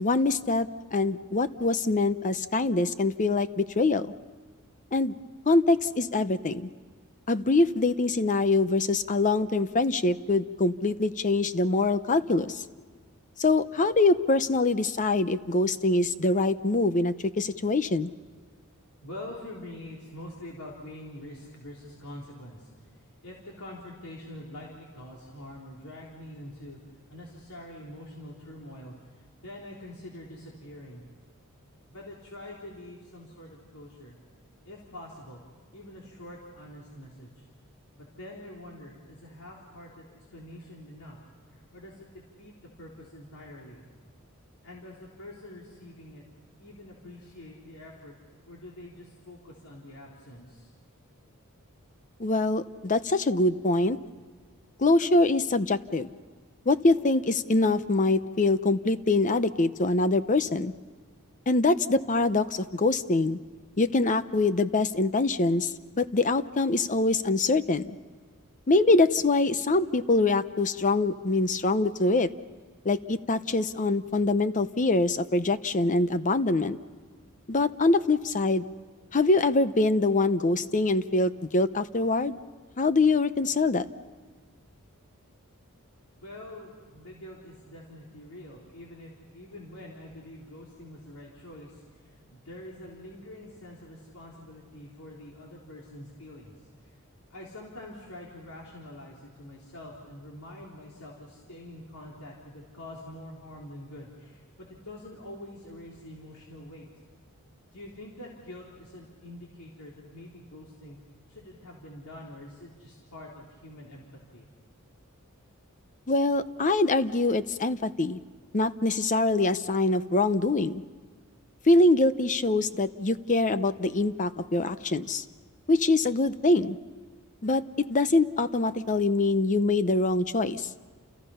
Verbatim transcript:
One misstep and what was meant as kindness can feel like betrayal. And context is everything. A brief dating scenario versus a long term friendship could completely change the moral calculus. So, how do you personally decide if ghosting is the right move in a tricky situation? Well, for me, it's mostly about weighing risk versus consequence. If the confrontation would likely cause harm or drag me into unnecessary emotional turmoil, then I consider disappearing. But I try to leave some sort of closure, if possible, even a short, honest message. But then I wonder, is a half-hearted explanation enough, or does it defeat the purpose entirely? And does the person receiving it even appreciate the effort, or do they just focus on the absence? Well, that's such a good point. Closure is subjective. What you think is enough might feel completely inadequate to another person. And that's the paradox of ghosting. You can act with the best intentions, but the outcome is always uncertain. Maybe that's why some people react too strong, I mean strongly to it. Like it touches on fundamental fears of rejection and abandonment. But on the flip side, have you ever been the one ghosting and felt guilt afterward? How do you reconcile that? Well, the guilt is definitely real. Even if, even when I believe ghosting was the right choice, there is a lingering sense of responsibility for the other person's feelings. I sometimes try to rationalize it to myself and remind myself that staying in contact could cause more harm than good, but it doesn't always erase the emotional weight. Do you think that guilt is an indicator that maybe ghosting shouldn't have been done, or is it just part of human empathy? Well, I'd argue it's empathy, not necessarily a sign of wrongdoing. Feeling guilty shows that you care about the impact of your actions, which is a good thing. But it doesn't automatically mean you made the wrong choice.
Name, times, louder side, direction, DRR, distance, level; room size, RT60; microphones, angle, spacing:
voice 1, 0.0-4.1 4.9-5.1 5.5-6.7 7.3-12.6 13.4-18.1 52.2-54.0 54.8-56.1 56.7-60.7 61.5-63.4 63.8-68.0 68.7-72.3 72.8-76.8 77.5-78.6 79.1-82.4 82.8-83.9 116.1-118.2 118.5-120.8 121.7-125.2 125.7-126.8 127.4-127.6 127.9-130.7, left 2 dB, 35° left, 13 dB, 0.7 m, -24 dB
voice 2, 19.0-26.8 27.1-31.0 31.9-34.2 34.7-35.4 35.7-37.5 38.0-41.2 41.5-43.8 44.6-46.2 46.6-48.1 48.5-50.7 86.2-96.5 96.8-96.9 97.3-106.9 107.7-111.0 111.3-114.0 114.3-114.5, left 1 dB, 85° left, -3 dB, 3.6 m, -45 dB
29.5 x 29.0 x 5.7 m, 1.5 s
head